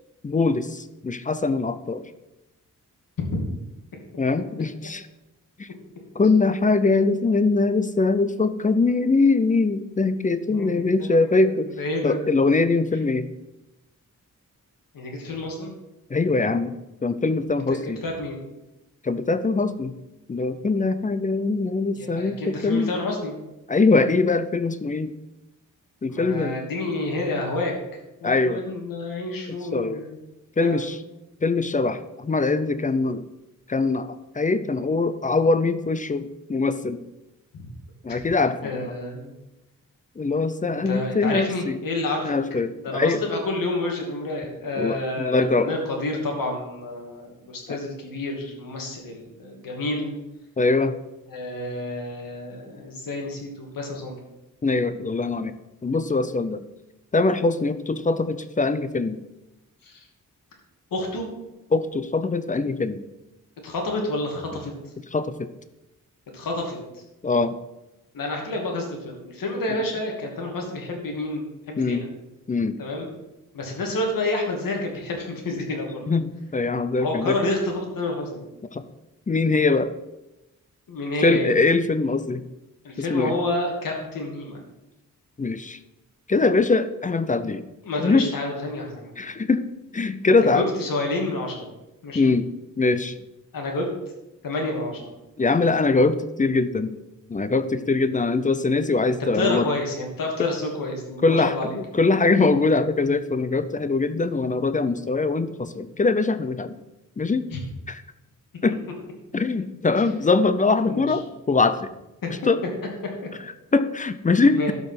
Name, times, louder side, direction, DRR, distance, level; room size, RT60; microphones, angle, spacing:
voice 1, 0.2-2.0 4.2-5.1 5.6-5.7 6.1-11.7 12.0-13.3 16.1-16.7 17.0-18.0 19.0-19.9 20.3-22.9 23.7-25.1 26.0-26.6 28.2-28.6 29.5-30.0 30.6-31.0 31.4-33.2 33.7-37.0 38.0-38.9 40.2-41.8 42.2-43.2 44.8-45.8 47.7-47.8 50.6-51.0 54.6-55.6 55.8-56.7 57.1-59.2 61.7-63.1 65.1-65.5 67.2-67.6 71.8-72.0 72.5-72.8 76.1-77.4 78.7-78.8 79.3-79.9 81.2-82.4 83.0-83.3 85.4-85.8 86.3-87.7 88.0-88.3 89.2-89.7 89.9-90.6 92.1-92.5 92.8-93.1 95.4-97.0 97.3-99.7 101.2-106.7 107.2-107.5 107.9-108.0 108.6-108.8 109.3-111.9 112.5-112.6 113.7-114.7, left 3 dB, 25° left, 12 dB, 0.5 m, -22 dB
voice 2, 10.5-11.3 11.6-12.2 14.9-15.7 18.0-18.4 21.9-23.3 26.1-27.7 28.2-30.2 30.6-31.0 37.5-37.7 38.1-38.2 38.6-39.3 40.7-42.4 42.8-50.2 51.3-54.2 59.8-60.1 60.9-61.3 63.6-64.9 66.3-67.0 68.1-72.1 72.8-73.1 73.5-76.1 77.0-78.4 80.9-81.5 82.8-84.6 87.8-89.4 90.3-91.7 92.0-92.3 93.5-93.9 94.4-95.1 99.3-102.1 107.5-107.6 110.9-111.2 112.2-112.3 114.5-114.7, left 2 dB, 90° left, 1 dB, 2.6 m, -29 dB
12.0 x 5.4 x 5.8 m, 0.96 s
wide cardioid pair, 150°, 33 cm